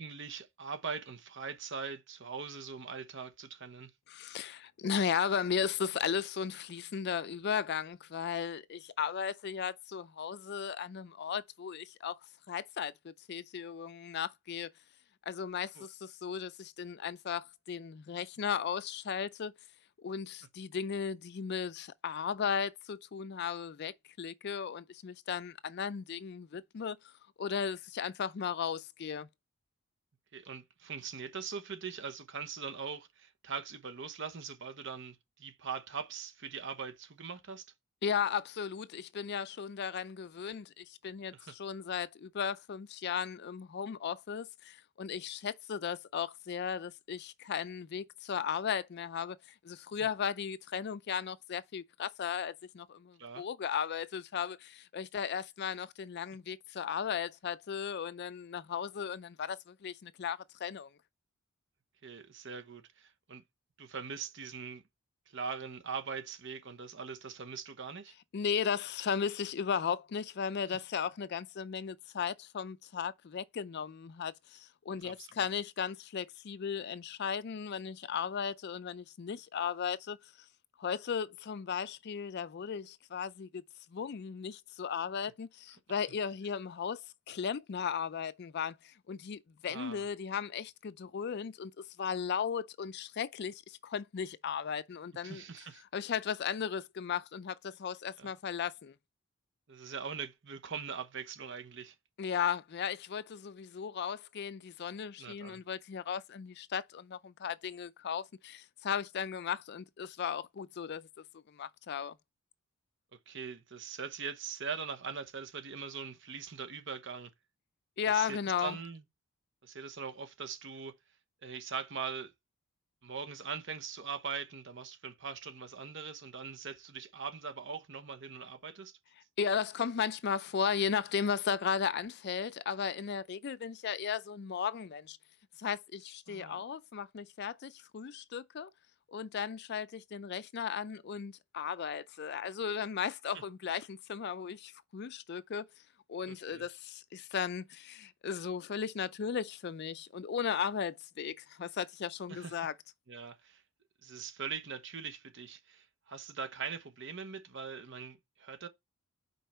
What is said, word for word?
eigentlich Arbeit und Freizeit zu Hause so im Alltag zu trennen? Na ja, bei mir ist das alles so 'n fließender Übergang, weil ich arbeite ja zu Hause an 'nem Ort, wo ich auch Freizeitbetätigungen nachgehe. Also, meist ist es so, dass ich dann einfach den Rechner ausschalte und die Dinge, die mit Arbeit zu tun haben, wegklicke und ich mich dann anderen Dingen widme oder dass ich einfach mal rausgehe. Okay, und funktioniert das so für dich? Also, kannst du dann auch tagsüber loslassen, sobald du dann die paar Tabs für die Arbeit zugemacht hast? Ja, absolut. Ich bin ja schon daran gewöhnt. Ich bin jetzt schon seit über fünf Jahren im Homeoffice und ich schätze das auch sehr, dass ich keinen Weg zur Arbeit mehr habe. Also, früher war die Trennung ja noch sehr viel krasser, als ich noch im Klar. Büro gearbeitet habe, weil ich da erst mal noch den langen Weg zur Arbeit hatte und dann nach Hause und dann war das wirklich 'ne klare Trennung. Okay, sehr gut. Und du vermisst diesen klaren Arbeitsweg und das alles, das vermisst du gar nicht? Ne, das vermisse ich überhaupt nicht, weil mir das ja auch 'ne ganze Menge Zeit vom Tag weggenommen hat. Und jetzt Absolut. kann ich ganz flexibel entscheiden, wann ich arbeite und wann ich nicht arbeite. Heute zum Beispiel, da wurde ich quasi gezwungen, nicht zu arbeiten, weil ihr hier im Haus Klempnerarbeiten waren. Und die Ah. Wände, die haben echt gedröhnt und es war laut und schrecklich. Ich konnte nicht arbeiten und dann habe ich halt was anderes gemacht und habe das Haus erst Ja. mal verlassen. Das ist ja auch 'ne willkommene Abwechslung eigentlich. Ja, ja, ich wollte sowieso rausgehen, die Sonne Na schien dann. und wollte hier raus in die Stadt und noch 'n paar Dinge kaufen. Das habe ich dann gemacht und es war auch gut so, dass ich das so gemacht habe. Okay, das hört sich jetzt sehr danach an, als wäre das bei dir immer so 'n fließender Übergang. Ja, Passiert es genau. dann passiert es dann auch oft, dass du, äh, ich sage mal, morgens anfängst zu arbeiten, dann machst du für 'n paar Stunden was anderes und dann setzt du dich abends aber auch noch mal hin und arbeitest? Ja, das kommt manchmal vor, je nachdem, was da grade anfällt, aber in der Regel bin ich ja eher so 'n Morgenmensch. Das heißt, ich stehe Ah. auf, mache mich fertig, frühstücke und dann schalte ich den Rechner an und arbeite. Also, dann meist auch im gleichen Zimmer, wo ich frühstücke und, äh, Okay. das ist dann so völlig natürlich für mich und ohne Arbeitsweg. Das hatte ich ja schon gesagt. Ja, es ist völlig natürlich für dich. Hast du da keine Probleme mit? Weil man hört da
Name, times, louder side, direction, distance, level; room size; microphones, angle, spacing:
voice 1, 0.0-3.9 15.8-15.9 30.3-37.7 41.3-41.5 53.2-53.4 62.0-63.4 63.8-64.8 65.3-68.1 75.0-75.5 89.6-90.1 95.2-95.8 98.2-98.3 99.7-101.9 105.2-105.6 113.1-117.3 118.1-119.0 119.6-120.9 121.4-122.3 123.0-129.0 136.3-136.6 143.3-143.4 146.2-146.7 152.3-152.7 153.1-153.6 154.0-158.7, right 6 dB, 55° right, 1.0 m, -41 dB
voice 2, 4.1-12.2 12.5-14.7 15.3-19.5 20.0-27.0 27.4-29.3 38.0-49.4 49.6-60.9 68.3-80.2 80.8-83.6 83.9-87.0 87.3-91.7 92.0-95.4 95.9-98.9 102.2-111.1 111.5-112.1 118.0-118.8 129.4-135.2 135.6-138.7 139.1-145.7 146.1-152.7, left 7 dB, 50° left, 0.4 m, -36 dB
5.5 x 4.7 x 4.3 m
head